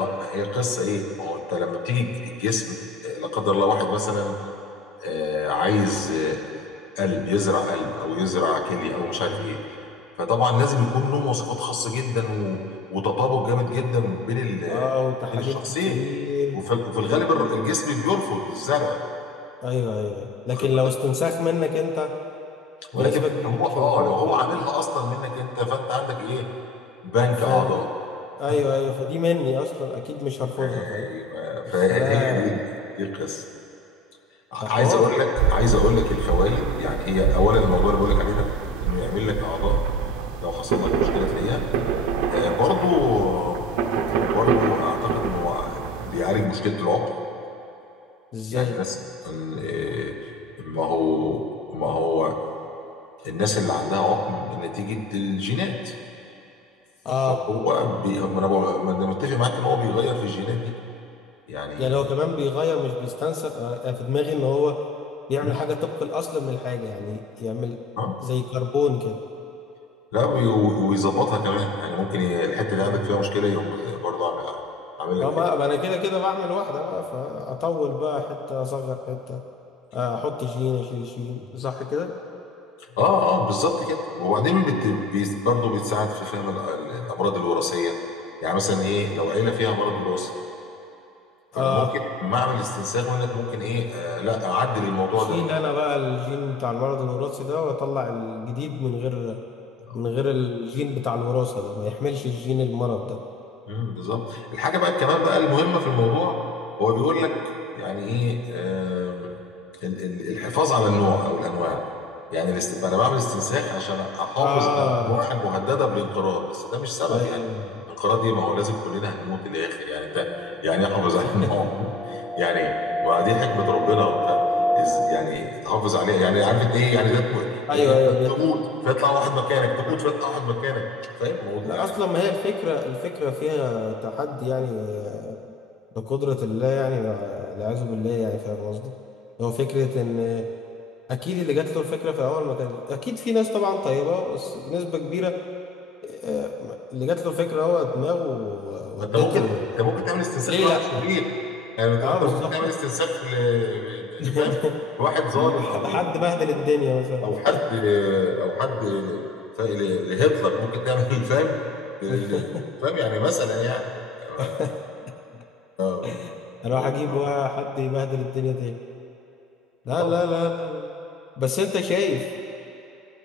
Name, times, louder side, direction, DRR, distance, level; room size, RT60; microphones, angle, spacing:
voice 1, 0.0-2.8 3.0-4.4 5.0-6.4 7.0-9.8 10.2-12.6 12.9-14.9 15.3-16.0 16.5-19.0 20.5-20.7 22.9-26.5 27.0-27.8 28.5-28.6 30.6-32.6 33.0-33.4 34.5-38.5 38.8-39.8 40.4-41.7 42.3-43.6 44.2-47.1 48.5-49.0 49.2-50.3 50.6-51.4 51.7-52.4 53.2-56.0 57.3-60.8 61.5-62.1 65.4-65.6 68.0-68.2 70.1-74.6 75.0-75.5 83.0-87.9 88.4-90.3 91.5-91.9 92.2-95.6 99.9-100.0 103.7-106.4 106.8-107.3 107.7-109.3 109.8-111.8 112.3-117.4 117.9-122.7 123.0-124.4 124.8-127.5 127.7-130.9 131.2-131.9 149.0-149.5 149.8-151.2 151.8-154.5 155.0-156.0 157.2-159.2 159.6-161.6 162.0-162.5 162.8-163.8 164.2-164.7 165.8-166.3 166.8-167.2 170.0-170.1, left 4 dB, 85° left, 3 dB, 1.1 m, -24 dB
voice 2, 14.7-15.6 15.9-16.6 17.1-17.7 19.6-22.1 22.9-24.4 27.4-27.9 28.4-31.1 31.6-32.6 34.6-35.1 48.3-48.8 57.0-57.4 61.8-64.8 65.3-67.8 68.2-69.2 75.2-79.4 79.9-82.1 91.5-91.9 95.1-99.4 99.9-103.2 114.4-115.2 117.1-117.8 118.4-118.5 121.2-121.5 127.7-128.3 129.9-130.0 131.6-135.4 136.0-138.9 139.4-140.5 141.1-145.4 146.0-149.6 150.5-151.0 152.0-152.5 154.2-154.7 155.4-157.6 162.1-162.6 164.4-164.8 166.0-166.3 166.6-168.8 169.9-170.9 171.4-172.4, left 6 dB, 50° left, 4 dB, 0.7 m, -25 dB
sound 1, 35.4-46.4, right 7 dB, 85° right, 0.6 m, -25 dB
sound 2, 120.1-125.4, left 1 dB, 10° left, 0.4 m, -26 dB
16.5 x 12.0 x 3.2 m, 2.8 s
supercardioid pair, 110°, 0 cm